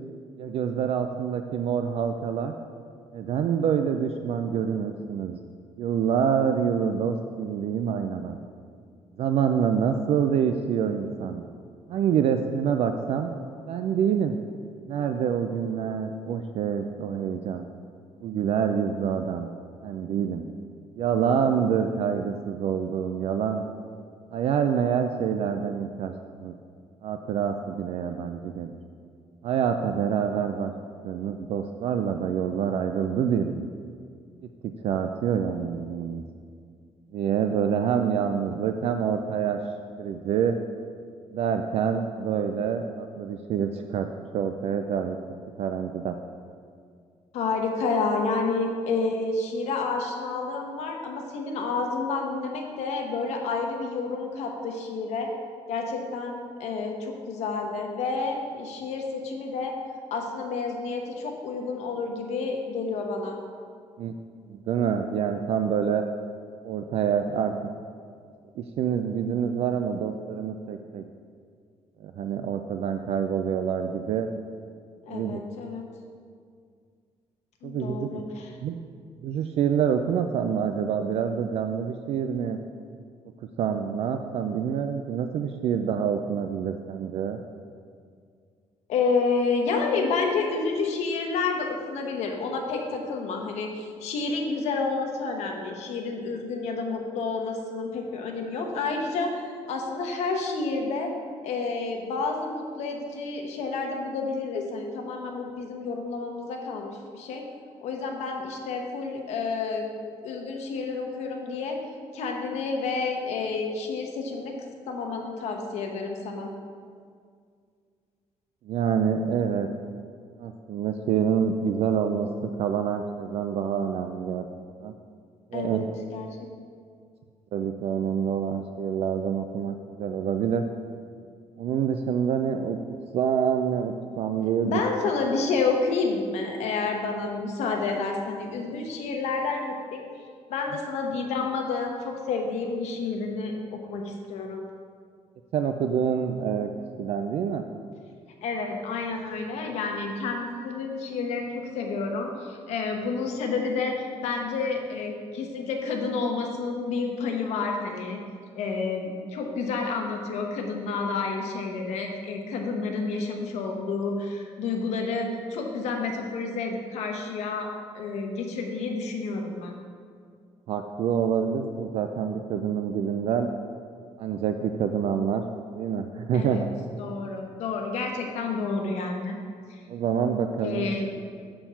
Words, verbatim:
Ya gözler altındaki mor halkalar? Neden böyle düşman görünürsünüz? Yıllar yılı dost bildiğim aynalar. Zamanla nasıl değişiyor insan? Hangi resmime baksam ben değilim. Nerede o günler, o şevk, o heyecan? Bu güler yüzlü adam ben değilim. Yalandır kaygısız olduğum yalan. Hayal meyal şeylerden ilk aşkımız. Hatırası bile yabancı gelir. Hayata beraber başladığımız dostlarla da yollar ayrıldı diyelim. Gittikçe artıyor yalnızlığımız. Niye böyle hem yalnızlık hem orta yaş krizi derken böyle tatlı bir şiir çıkartmış ortaya Cavit Karancı'da. Harika ya. Yani e, şiire aşinalığım var ama senin ağzından dinlemek de böyle ayrı bir yorum kattı şiire. Gerçekten e, çok güzeldi ve şiir seçimi de aslında mezuniyete çok uygun olur gibi geliyor bana. Hı, değil mi? Yani tam böyle orta yaş artık işimiz gücümüz var ama dostlarımız tek tek e, hani ortadan kayboluyorlar gibi. Üzücü. Evet, evet. Çok üzücü. Doğru. Üzücü şiirler okumasam mı acaba? Biraz da canlı bir şiir mi okusam? Ne yapsam bilmiyorum ki. Nasıl bir şiir daha okunabilir sence? Ee, Yani bence üzücü şiirler de okunabilir. Ona pek takılma. Hani şiirin güzel olması önemli. Şiirin üzgün ya da mutlu olmasının pek bir önemi yok. Ayrıca aslında her şiirde e, bazı mutlu edici şeyler de bulabiliriz. Hani tamamen bu bizim yorumlamamıza kalmış bir şey. O yüzden ben işte full e, üzgün şiirler okuyorum diye kendini ve e, şiir seçimini kısıtlamamanı tavsiye ederim sana. Yani evet. Aslında şiirin güzel olması kalan her şeyden daha önemli gerçekten. Ve en Evet, gerçekten. tabii ki önemli olan şiirlerden okumak güzel olabilir. Onun dışında ne okusam ne okusam diye Ben düşün. sana bir şey okuyayım mı? Eğer bana müsaade edersen. Hani üzgün şiirlerden gittik. Ben de sana Didem Madık'ın çok sevdiğim bir şiirini okumak istiyorum. Geçen okuduğun e, kişiden değil mi? Evet, aynen öyle. Yani kendisinin şiirlerini çok seviyorum. Ee, bunun sebebi de bence e, kesinlikle kadın olmasının bir payı var. Hani e, çok güzel anlatıyor kadınlığa dair şeyleri, e, kadınların yaşamış olduğu duyguları çok güzel metaforize edip karşıya e, geçirdiğini düşünüyorum ben. Haklı olabilirsin. Zaten bir kadının dilinden ancak bir kadın anlar, değil mi? Evet, doğru, doğru. Gerçekten doğru yani. O zaman bakalım.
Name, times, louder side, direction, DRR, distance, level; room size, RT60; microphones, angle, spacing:
voice 1, 0.4-2.5 3.1-5.4 5.8-8.4 9.2-11.4 11.9-13.3 13.7-14.4 14.9-17.7 18.2-19.5 19.8-20.5 20.9-23.6 24.3-26.6 27.0-28.8 29.4-30.7 31.0-33.7 34.8-36.2 37.1-39.6 40.0-40.6 41.3-44.1 44.3-45.2 45.6-46.1 64.0-64.1 64.5-66.0 66.6-67.5 68.6-71.0 72.0-74.3 75.1-75.4 77.6-78.2 78.6-78.8 79.2-82.6 83.6-87.4 118.7-119.7 120.4-124.5 124.8-124.9 125.5-125.9 127.5-130.6 131.6-132.8 133.1-134.8 145.5-146.7 147.0-147.6 170.7-173.5 174.2-175.4 175.7-176.7 179.9-180.9, right 7 dB, 65° right, 7 dB, 0.4 m, -26 dB
voice 2, 47.3-55.3 55.7-59.7 60.1-63.4 75.1-75.8 77.6-78.5 88.9-99.4 99.7-101.1 101.4-107.4 107.8-111.8 112.1-114.5 114.9-116.5 125.5-125.9 126.1-126.5 134.6-140.0 140.5-144.6 148.4-158.2 158.6-167.7 167.9-169.8 176.3-176.7 177.0-179.4 179.7-179.8 180.6-181.1, left 4 dB, 90° left, 2 dB, 1.0 m, -29 dB
7.4 x 4.5 x 5.5 m, 2.1 s
cardioid pair, 135°, 11 cm